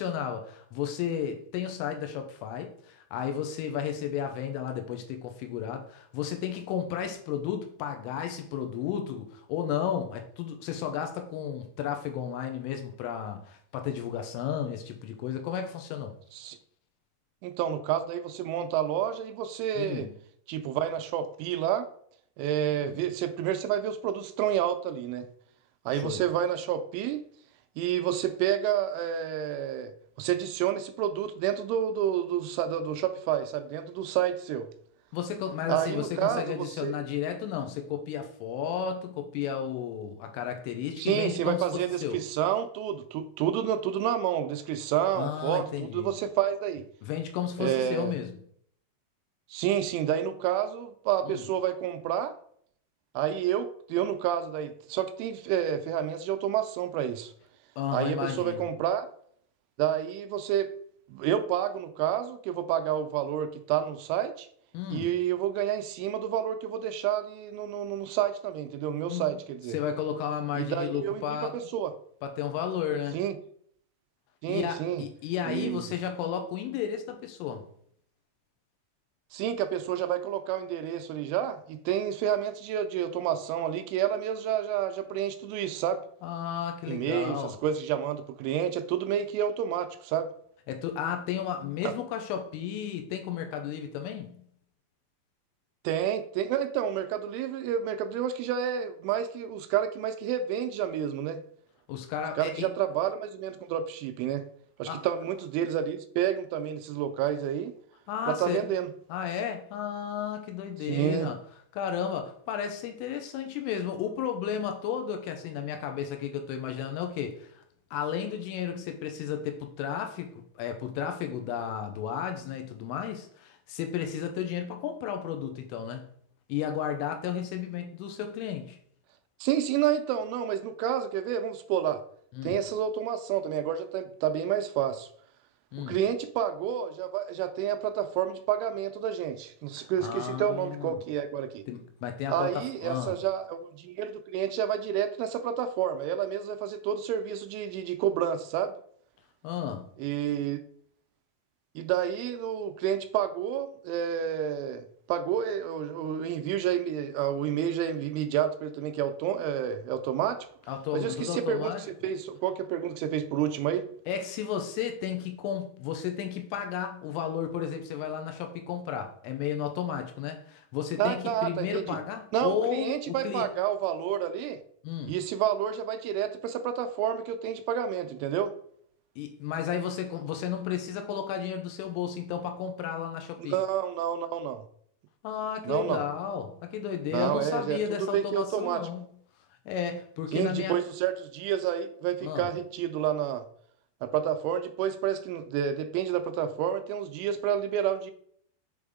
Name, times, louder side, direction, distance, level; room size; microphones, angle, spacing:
voice 1, 0.0-16.2 19.8-20.1 22.8-23.0 25.9-26.2 35.1-41.7 42.0-42.2 45.2-46.1 47.0-48.3 51.2-51.4 57.8-58.7 64.7-65.2 69.1-69.4 69.7-71.5 72.2-73.2 74.5-77.7 86.2-87.6 90.7-94.4 101.9-102.7 104.9-105.1 108.1-108.7 109.1-111.4 111.7-117.5 117.9-126.1 126.5-128.8 132.3-132.6 135.7-136.0 140.0-141.0 141.7-143.2 149.4-149.9 160.7-161.8 164.1-173.5 174.8-175.2 179.2-183.6 185.2-189.1 189.7-190.8 192.2-192.5, left 9 dB, 85° left, 3.2 m, -33 dB
voice 2, 17.4-20.1 20.5-21.9 22.4-25.3 25.9-27.2 27.8-29.9 30.2-34.7 35.7-37.0 41.0-46.8 47.6-48.1 49.5-52.3 53.2-57.3 57.9-59.1 59.8-60.7 61.1-64.5 64.9-69.8 70.5-71.9 73.1-73.3 74.4-75.0 75.4-75.9 79.3-86.0 86.9-90.3 91.8-91.9 95.8-101.4 102.4-104.4 104.8-107.7 108.3-108.9 110.9-111.3 129.4-132.0 132.4-135.1 135.9-141.6 142.3-148.7 150.0-150.6 151.8-160.5 160.9-161.8 162.0-163.8 171.0-172.0 172.3-174.6 175.1-178.5 183.4-184.6 185.7-186.0 187.1-188.8 190.3-193.5 194.0-198.1, right 10 dB, 85° right, 2.9 m, -29 dB
7.9 x 3.4 x 3.6 m
omnidirectional pair, 5.6 m